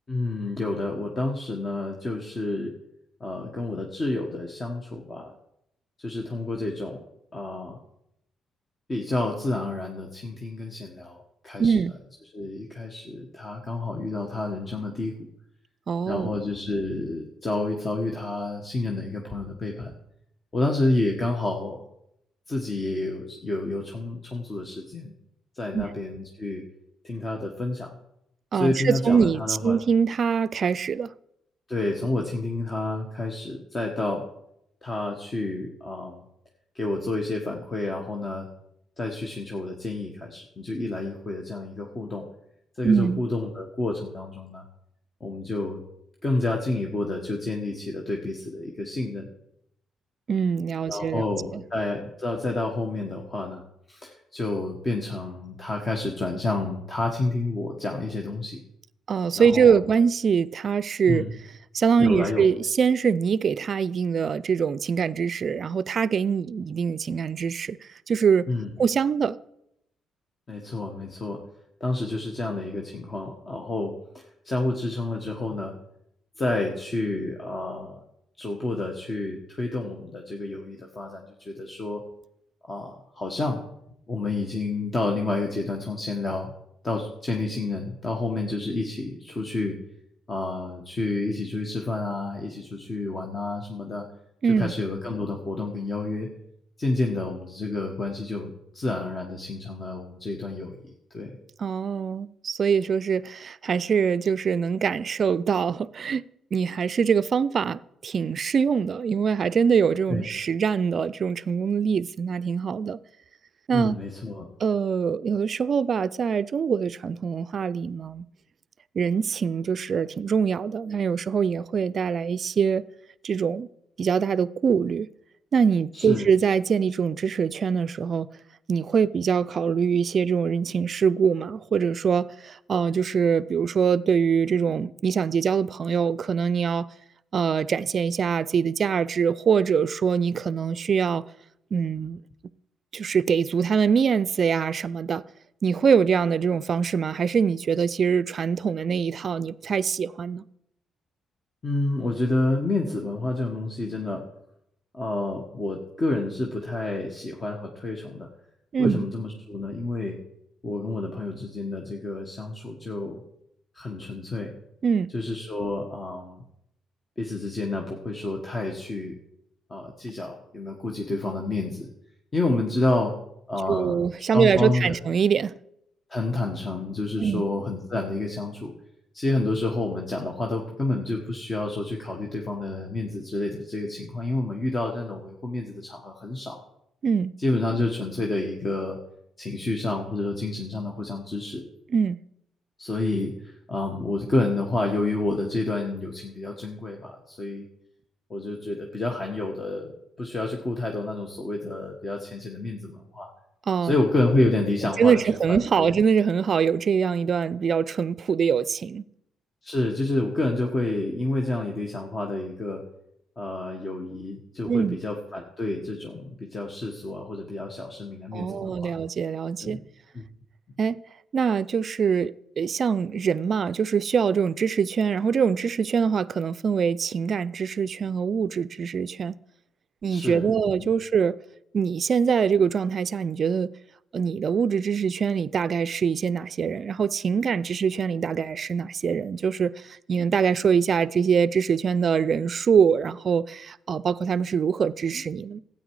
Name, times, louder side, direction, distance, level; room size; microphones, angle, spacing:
voice 1, 0.1-2.7 3.2-5.3 6.0-7.0 7.3-7.8 8.9-11.2 11.4-11.7 12.3-15.1 16.1-19.9 20.5-21.8 22.5-25.1 25.5-26.6 27.0-27.9 28.5-29.8 31.7-34.2 34.8-36.2 36.7-38.5 39.0-42.2 42.8-44.6 45.2-45.8 46.2-49.3 50.9-53.6 53.9-58.6 59.4-59.8 61.1-61.3 62.0-62.5 68.5-68.7 70.5-71.4 71.8-75.7 76.4-78.0 78.4-82.0 82.7-83.6 84.1-86.5 86.8-89.8 90.3-94.0 94.6-96.3 96.8-100.7 101.1-101.4 110.1-110.3 113.7-114.5 125.9-126.3 151.6-154.2 154.9-158.3 158.8-160.2 160.6-163.2 163.7-164.5 165.1-166.4 167.2-169.1 169.7-171.9 172.3-173.1 173.5-174.0 174.3-175.0 176.1-178.7 179.1-186.6 187.4-189.0 189.4-191.6 192.8-197.7 198.3-203.3 203.8-205.2 205.5-205.9 209.6-212.8 213.4-218.9 219.6-219.8 220.1-220.3 230.1-230.5 230.8-230.9, left 2 dB, 35° left, 1.4 m, -29 dB
voice 2, 11.6-11.9 15.9-16.3 25.7-25.9 28.5-31.1 42.8-43.2 50.3-51.2 51.5-51.6 59.1-61.2 61.7-68.5 68.8-69.4 94.4-94.7 101.6-106.2 106.5-113.0 113.7-114.0 114.6-118.3 118.9-122.8 123.2-123.7 124.0-125.1 125.5-128.3 128.7-136.9 137.3-141.2 141.7-142.2 142.9-145.2 145.6-150.4 158.7-159.0 164.8-165.1 173.7-175.6 177.2-177.4 187.0-187.3 191.9-192.2 203.7-203.9 205.0-209.0 214.7-215.0 218.3-219.8 220.8-221.0 221.3-229.3 230.0-231.4 231.7-233.7 234.1-245.6, right 6 dB, 50° right, 0.4 m, -23 dB
13.0 x 8.8 x 4.8 m
cardioid pair, 90°, 0 cm